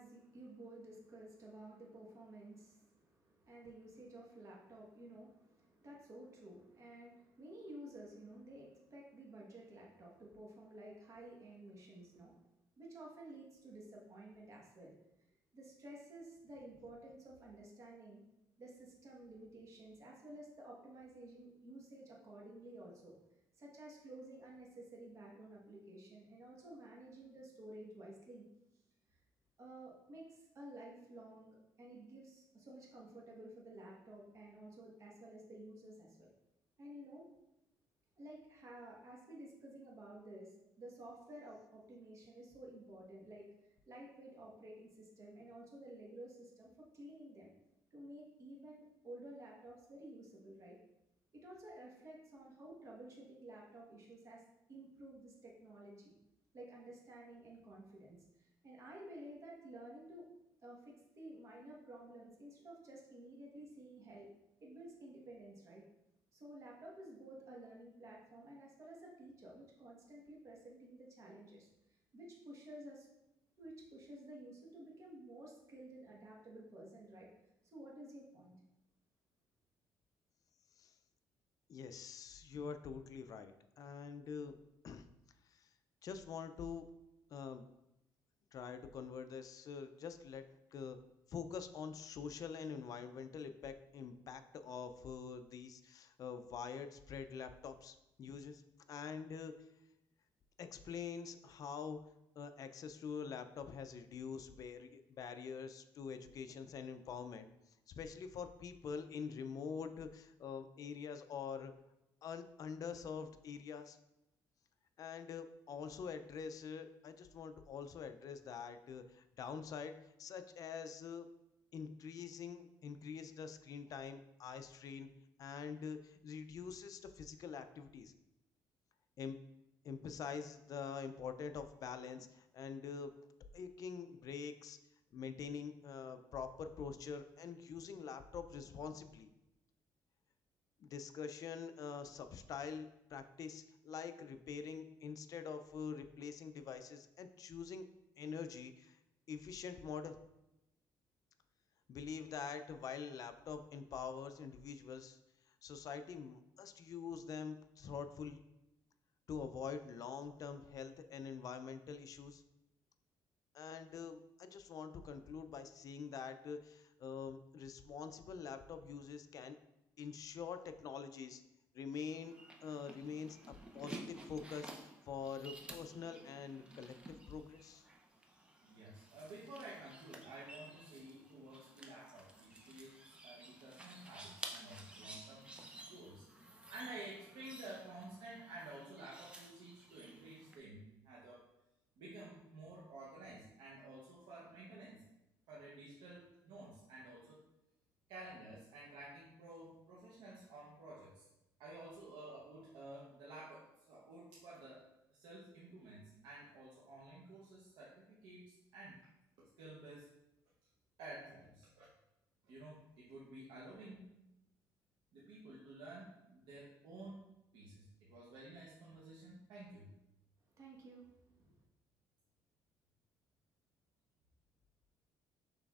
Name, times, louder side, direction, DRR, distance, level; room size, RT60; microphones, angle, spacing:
voice 1, 0.0-12.5 12.8-14.9 15.5-18.2 18.6-23.1 23.6-28.5 29.6-36.3 36.8-37.2 38.2-47.5 47.9-50.8 51.3-54.4 54.7-56.1 56.5-60.3 60.6-64.3 64.6-65.9 66.3-73.1 73.6-77.3 77.6-78.6 220.5-221.1 221.4-221.5, right 1 dB, 40° right, -3 dB, 1.2 m, -53 dB
voice 2, 81.7-84.5 84.8-85.1 85.4-85.7 86.0-86.9 87.3-87.6 88.5-90.4 90.7-91.0 91.3-98.6 98.9-99.5 100.6-102.0 102.4-107.5 107.9-111.7 112.2-114.0 115.0-121.3 121.7-125.1 125.4-128.1 129.2-129.4 129.8-133.1 133.5-134.8 135.1-139.3 140.8-147.8 148.2-149.0 149.3-150.2 151.9-155.2 155.5-158.4 159.3-162.4 163.5-169.6 170.0-171.4 171.7-172.3 172.6-177.9, left 6 dB, 55° left, 9 dB, 0.3 m, -46 dB
sound 1, 171.9-190.6, right 1 dB, 15° right, 0.6 m, -54 dB
voice 3, 178.6-185.5 185.8-186.3 186.7-191.5 192.0-195.1 195.5-197.4 198.1-201.3 201.6-209.0 209.6-210.1 211.0-211.9 212.4-214.3 215.1-219.9, right 2 dB, 90° right, -5 dB, 0.8 m, -53 dB
6.0 x 3.3 x 2.4 m, 0.90 s
cardioid pair, 100°, 8 cm